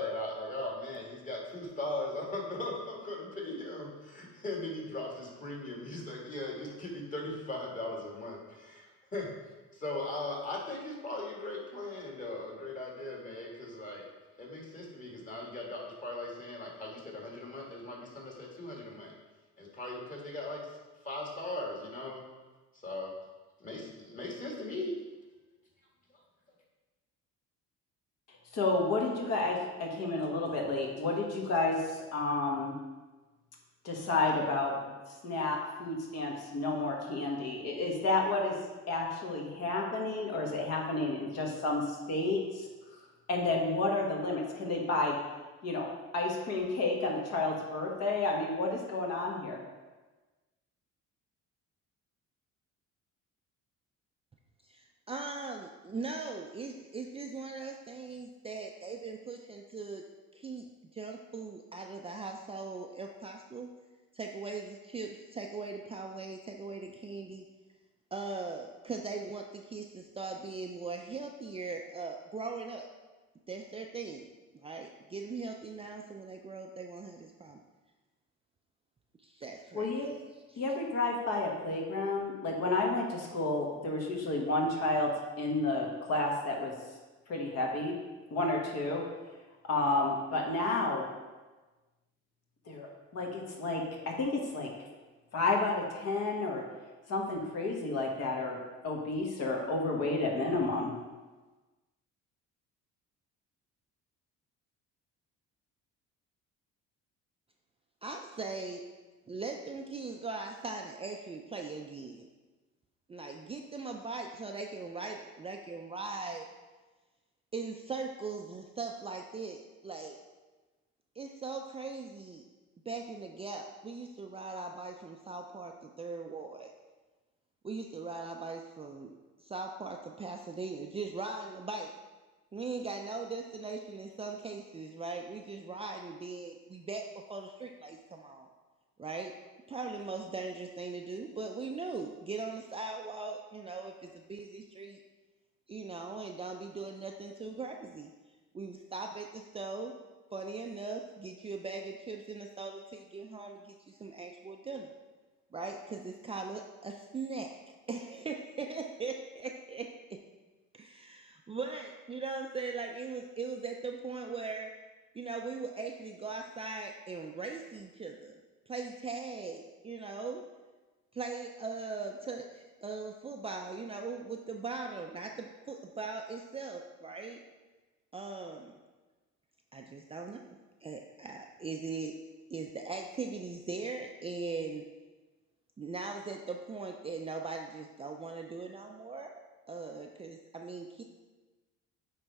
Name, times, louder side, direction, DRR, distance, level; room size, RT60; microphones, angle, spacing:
voice 1, 0.0-9.3 9.7-14.0 14.4-19.1 19.6-20.7 21.0-22.2 22.8-23.1 23.6-24.9, left 2 dB, 25° left, -2 dB, 1.8 m, -39 dB
voice 2, 28.5-32.7 33.8-38.6 38.9-42.7 43.3-45.2 45.6-45.9 46.1-49.6 79.7-80.1 80.6-86.7 87.3-87.9 88.3-89.0 89.7-91.1 92.7-94.7 95.3-96.6 97.1-98.6 98.8-100.9, left 2 dB, 60° left, 0 dB, 1.5 m, -31 dB
voice 3, 54.6-60.0 60.3-63.7 64.1-67.5 68.1-72.9 73.5-74.3 74.5-77.6 79.2-80.1 80.5-80.6 108.0-108.8 109.3-112.3 113.1-116.5 117.5-120.2 121.2-122.4 122.9-126.7 127.6-129.1 129.4-131.9 132.5-138.5 139.0-139.3 139.7-145.0 145.7-148.1 148.5-149.9 150.3-154.9 155.5-157.6 157.9-160.2 160.7-164.7 165.1-168.4 168.7-170.4 171.1-177.4 178.1-178.8 179.7-180.4 180.8-182.1 182.5-184.9 185.8-189.3 189.7-191.0, right 4 dB, 20° right, 2 dB, 0.4 m, -40 dB
8.8 x 3.3 x 4.6 m, 1.2 s
cardioid pair, 110°, 29 cm